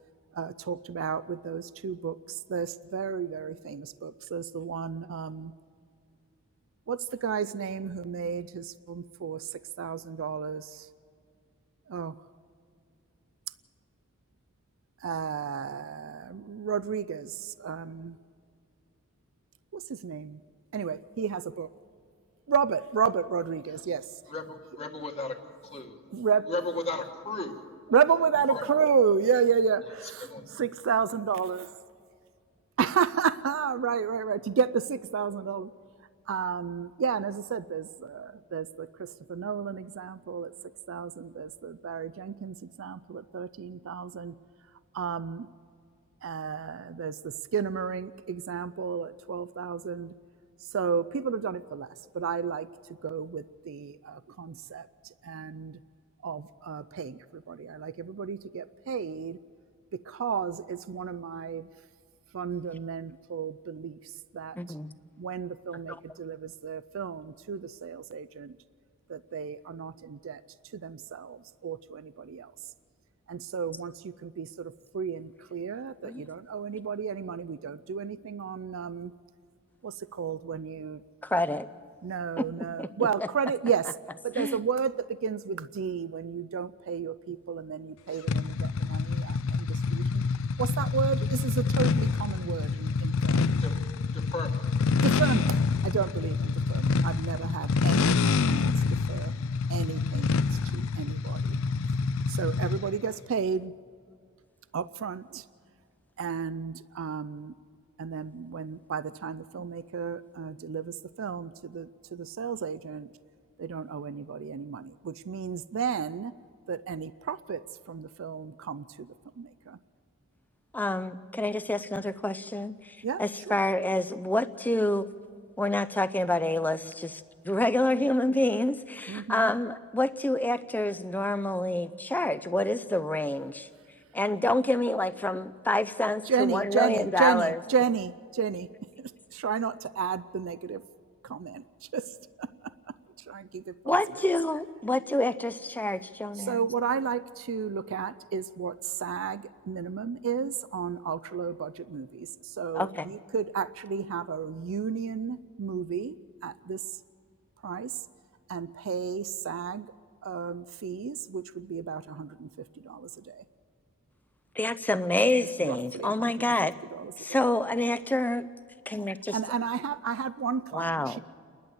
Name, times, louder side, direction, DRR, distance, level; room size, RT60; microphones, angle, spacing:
voice 1, 0.3-5.5 6.9-10.9 11.9-12.2 15.0-18.2 19.7-20.4 20.7-21.7 22.5-24.1 26.1-26.5 27.9-31.7 32.8-35.7 36.3-40.5 40.9-44.3 44.9-45.5 46.2-50.1 50.6-52.7 53.0-55.8 56.2-59.4 59.9-61.7 62.3-64.8 65.2-68.6 69.1-70.4 70.7-72.5 73.3-79.1 79.8-81.0 82.0-83.9 84.2-90.2 90.6-93.5 95.0-99.3 99.7-101.6 102.3-103.7 104.7-105.5 106.2-107.5 108.0-113.1 113.6-116.3 116.7-119.8 123.0-123.6 129.1-129.5 136.2-138.7 139.0-140.8 141.2-144.0 146.4-156.2 156.4-157.0 157.6-158.0 158.5-159.9 160.2-163.4 165.6-166.3 166.9-167.4 169.3-171.2, right 6 dB, 70° right, 15 dB, 0.4 m, -32 dB
voice 2, 24.3-25.4 25.6-26.0 26.5-27.6 28.5-28.7 30.2-30.5 93.6-93.7 94.1-94.6, left 2 dB, 30° left, 2 dB, 1.7 m, -34 dB
voice 3, 64.6-64.9 76.0-76.2 81.2-81.7 82.4-82.5 82.8-82.9 84.4-84.6 120.7-125.1 125.6-133.7 134.1-137.6 143.8-146.6 152.7-153.1 164.6-166.7 167.2-168.5 168.9-169.4 170.7-171.2, left 1 dB, 10° left, 12 dB, 0.5 m, -28 dB
sound 1, 88.3-103.0, left 4 dB, 75° left, 0.5 m, -27 dB
29.5 x 11.5 x 7.8 m, 2.2 s
head